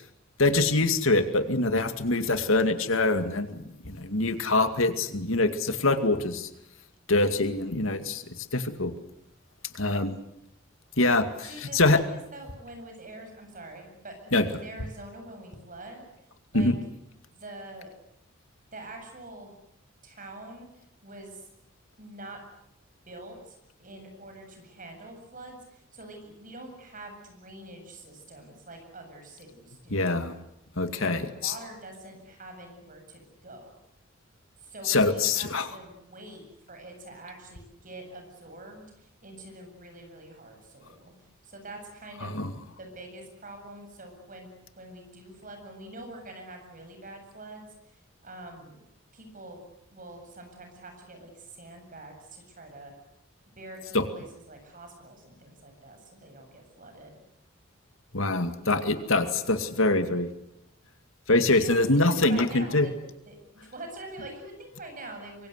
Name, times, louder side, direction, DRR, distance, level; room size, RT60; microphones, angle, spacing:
voice 1, 0.4-6.5 7.1-8.2 8.5-8.9 9.7-10.2 11.0-12.0 14.3-14.5 16.5-16.8 29.9-30.3 30.8-31.5 34.9-35.7 42.2-42.5 53.9-54.0 58.1-60.3 61.3-62.9, left 2 dB, 75° left, 9 dB, 2.3 m, -24 dB
voice 2, 11.5-16.0 16.5-16.7 17.3-17.9 18.7-19.5 20.0-20.7 21.0-21.5 22.0-22.4 23.0-30.2 31.0-33.7 34.6-41.1 41.4-42.3 42.8-44.5 44.8-47.6 48.2-48.8 49.1-49.6 49.9-52.9 53.6-57.1 61.5-61.8 62.0-62.9 63.3-65.5, right 2 dB, 40° right, 5 dB, 8.0 m, -45 dB
25.0 x 24.0 x 8.2 m, 0.80 s
head